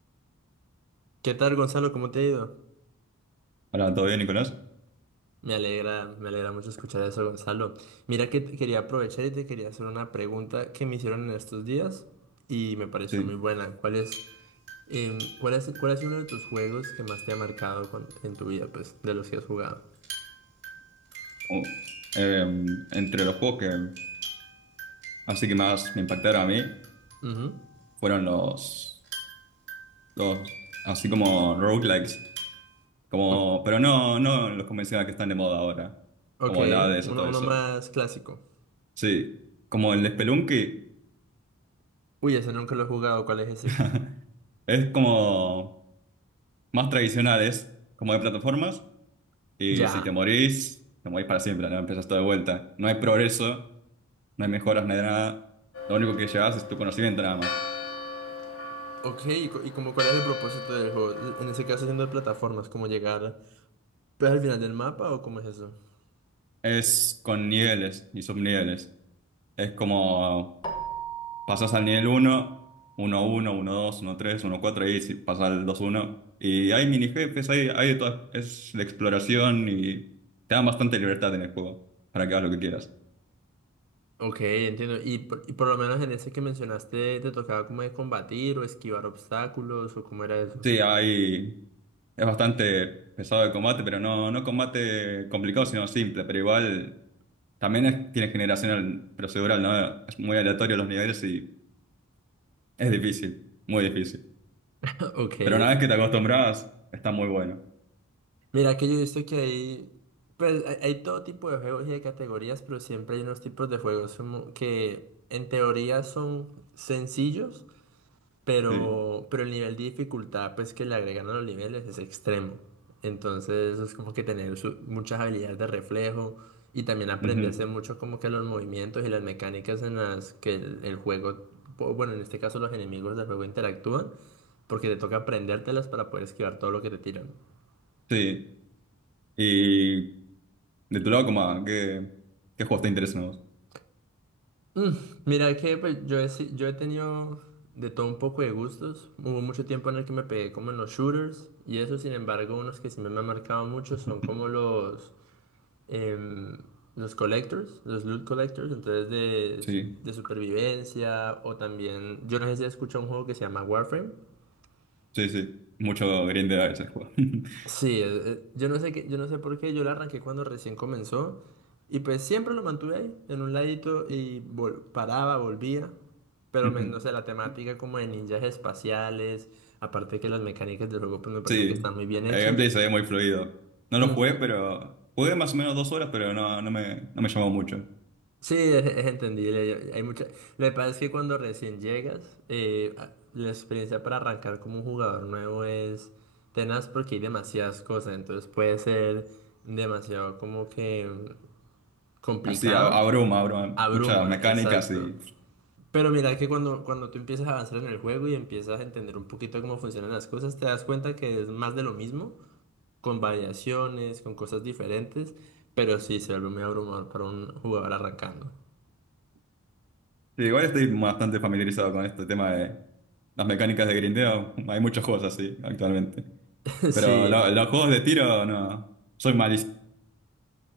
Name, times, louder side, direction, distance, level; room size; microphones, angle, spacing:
voice 1, 1.2-2.5 5.4-12.0 12.5-14.2 14.9-19.8 27.2-27.6 33.3-33.4 36.4-38.4 42.2-43.7 49.7-50.1 59.0-63.3 64.2-65.7 84.2-90.6 104.8-105.7 108.5-109.9 110.4-115.0 115.3-116.5 116.8-117.6 118.5-122.6 123.0-134.1 134.7-137.3 144.8-147.4 147.7-155.1 155.9-156.6 157.0-159.7 160.0-164.2 167.7-171.4 171.9-175.9 176.5-179.4 179.8-182.6 184.0-184.4 188.4-196.1 196.5-199.3 199.6-201.4 202.2-203.0 203.8-205.1 205.9-212.3 213.0-215.3 215.8-218.5 226.7-227.4, right 5 dB, 90° right, 0.5 m, -29 dB
voice 2, 3.7-4.6 13.1-13.3 21.5-21.7 22.1-23.9 25.3-26.7 28.0-28.9 30.2-30.5 30.8-32.2 33.1-35.9 36.5-37.5 39.0-39.3 39.7-40.8 43.7-44.1 44.7-45.7 46.7-47.6 48.0-48.8 49.6-50.7 51.0-53.6 54.4-55.4 55.9-57.5 66.6-68.8 69.6-70.5 71.5-72.5 73.0-76.1 76.4-80.0 80.5-81.8 82.1-82.9 90.6-91.5 92.2-96.9 97.6-101.4 102.8-103.4 103.7-104.2 105.5-106.6 106.9-107.6 118.7-118.9 127.2-127.5 138.1-138.4 139.4-140.1 140.9-142.1 142.6-143.3 159.7-159.9 165.1-165.5 165.8-167.7 176.6-176.9 181.5-181.8 182.3-183.5 183.9-184.9 185.2-187.8 202.5-205.1 220.4-222.8 223.4-226.1 227.0-228.8 229.2-229.6, right 4 dB, 35° right, 0.4 m, -25 dB
sound 1, 14.0-18.7 19.9-27.8 29.0-32.8, right 4 dB, 55° right, 3.5 m, -41 dB
Church bell, 55.7-62.4, left 5 dB, 75° left, 1.5 m, -36 dB
Keyboard (musical), 70.6-73.1, right 6 dB, 20° left, 1.5 m, -38 dB
14.0 x 6.5 x 6.1 m
head